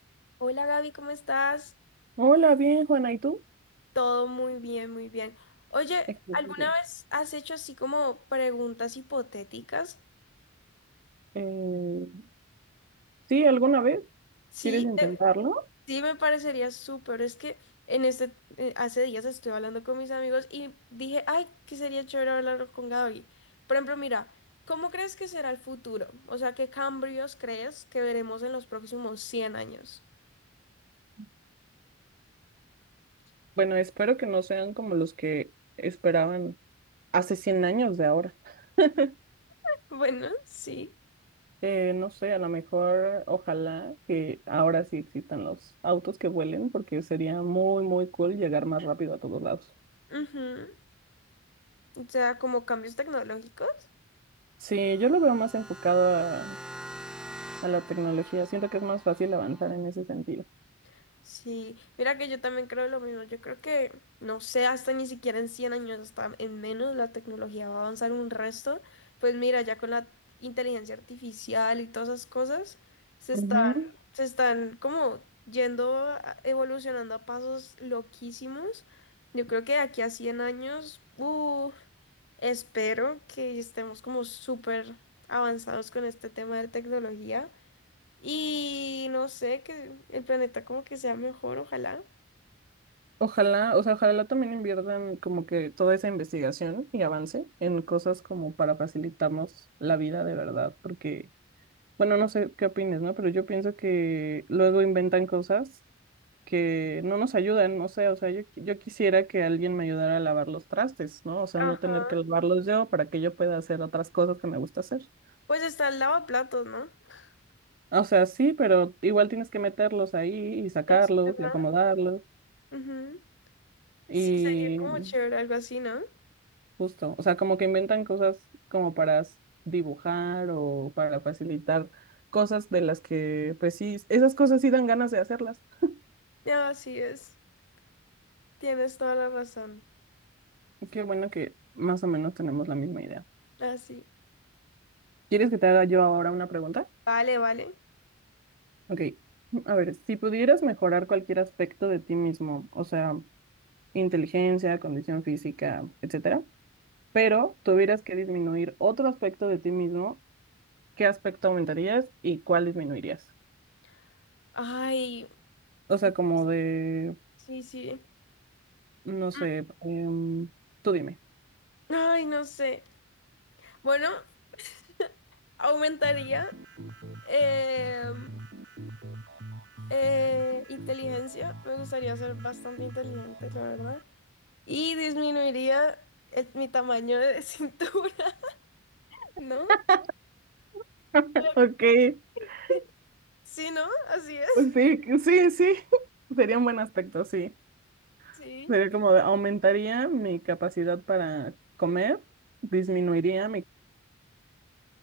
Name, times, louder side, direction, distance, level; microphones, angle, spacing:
voice 1, 0.4-1.7 3.9-5.4 5.7-10.0 14.5-15.2 15.9-17.6 17.9-23.2 23.7-24.3 24.7-30.0 39.6-40.9 50.1-50.8 52.0-53.8 61.3-70.1 70.4-72.8 73.2-78.8 79.3-81.8 82.4-85.0 85.3-87.5 88.2-92.1 111.6-112.2 115.5-117.3 120.9-121.0 121.3-121.6 122.7-123.2 124.2-126.1 136.4-137.3 138.6-139.8 143.6-144.0 147.1-147.7 164.5-165.3 167.5-168.0 169.3-169.5 171.9-172.8 173.6-174.3 174.6-175.1 175.6-176.6 177.2-178.3 179.9-184.0 184.7-186.0 186.3-188.6 189.1-189.7 191.4-191.5 192.7-192.8 193.5-194.6 198.4-198.7, left 3 dB, 70° left, 4.8 m, -30 dB
voice 2, 2.2-3.4 11.3-12.2 13.3-14.1 14.6-15.7 33.6-35.5 35.8-36.5 37.1-38.3 38.8-39.1 41.6-45.6 45.8-49.6 54.6-56.6 57.6-60.4 73.3-73.8 93.2-99.5 99.8-101.3 102.0-105.7 106.5-115.1 117.9-122.2 124.1-125.1 126.8-128.4 128.7-129.3 129.7-131.9 132.3-135.6 135.8-136.0 140.9-143.2 145.3-146.9 148.9-149.1 149.5-153.2 153.9-156.4 157.1-160.2 161.0-163.2 165.9-167.2 169.1-170.5 170.8-171.1 189.7-190.1 190.7-190.8 191.1-192.2 192.5-192.8 194.6-197.5 198.7-201.5 201.8-202.2 202.7-203.6, right 4 dB, 50° right, 0.5 m, -26 dB
sound 1, 54.7-59.7, right 1 dB, 5° right, 2.3 m, -44 dB
sound 2, 176.0-184.0, right 2 dB, 65° right, 1.4 m, -43 dB
head